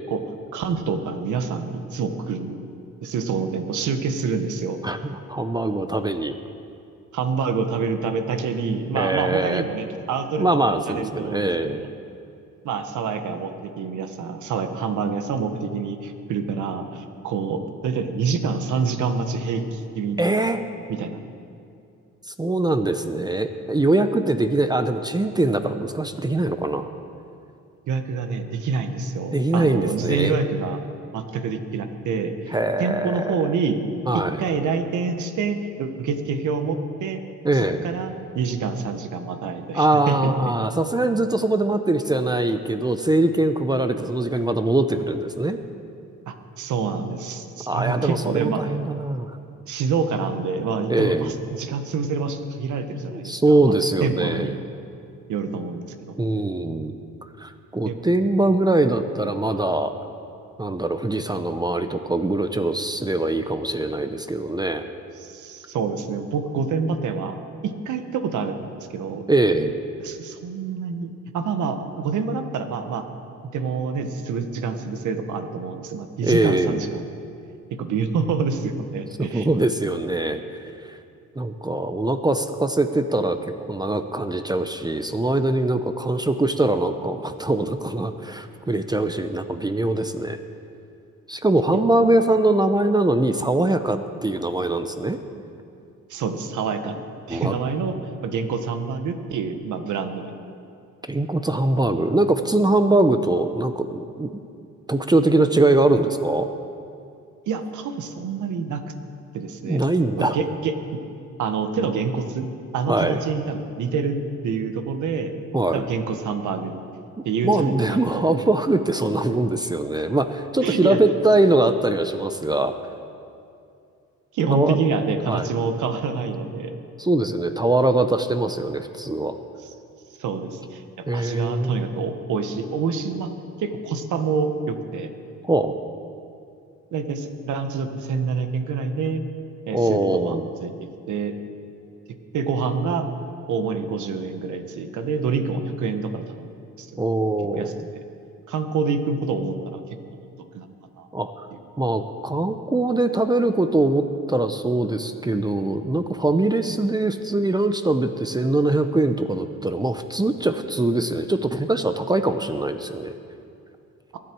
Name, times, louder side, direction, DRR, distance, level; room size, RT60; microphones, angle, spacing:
voice 1, 0.5-2.6 3.0-4.8 7.1-11.9 12.6-20.2 20.9-21.2 27.9-30.8 31.1-33.8 34.1-37.2 37.8-40.3 40.6-40.7 46.3-48.6 49.6-53.7 54.0-54.6 55.3-56.2 57.8-58.0 65.2-67.4 67.6-69.2 70.0-73.1 73.5-77.0 77.8-79.5 96.1-96.9 97.3-98.0 98.2-100.3 107.5-108.8 109.3-109.8 110.2-110.7 111.4-112.5 112.7-114.2 114.4-115.3 115.7-116.7 117.2-118.0 120.6-121.0 124.3-126.8 130.2-130.8 131.1-133.3 133.6-135.1 136.9-139.2 139.7-141.4 142.3-143.1 143.5-146.5 146.8-146.9 147.5-147.7 148.5-149.8 150.5-150.7 151.0-151.1, right 5 dB, 75° right, 8 dB, 1.3 m, -27 dB
voice 2, 4.8-6.3 8.9-9.6 10.4-11.8 20.2-20.6 22.4-26.9 29.3-30.4 32.5-33.3 34.1-34.4 37.4-37.8 39.7-45.6 47.7-49.3 50.9-51.3 53.1-54.6 56.2-56.9 57.4-59.9 60.6-64.9 69.3-69.8 76.2-76.9 79.2-80.4 80.9-81.0 81.4-90.4 91.3-95.2 97.3-97.5 101.1-104.3 104.9-106.5 109.6-110.4 112.9-113.2 115.5-115.9 117.4-122.7 124.5-124.8 125.3-125.5 127.0-129.4 131.1-131.8 135.4-135.7 139.7-140.5 147.0-147.9 151.1-151.5 151.8-163.1, right 2 dB, 15° right, 8 dB, 0.7 m, -22 dB
22.5 x 10.0 x 4.6 m, 2.5 s
cardioid pair, 90°, 30 cm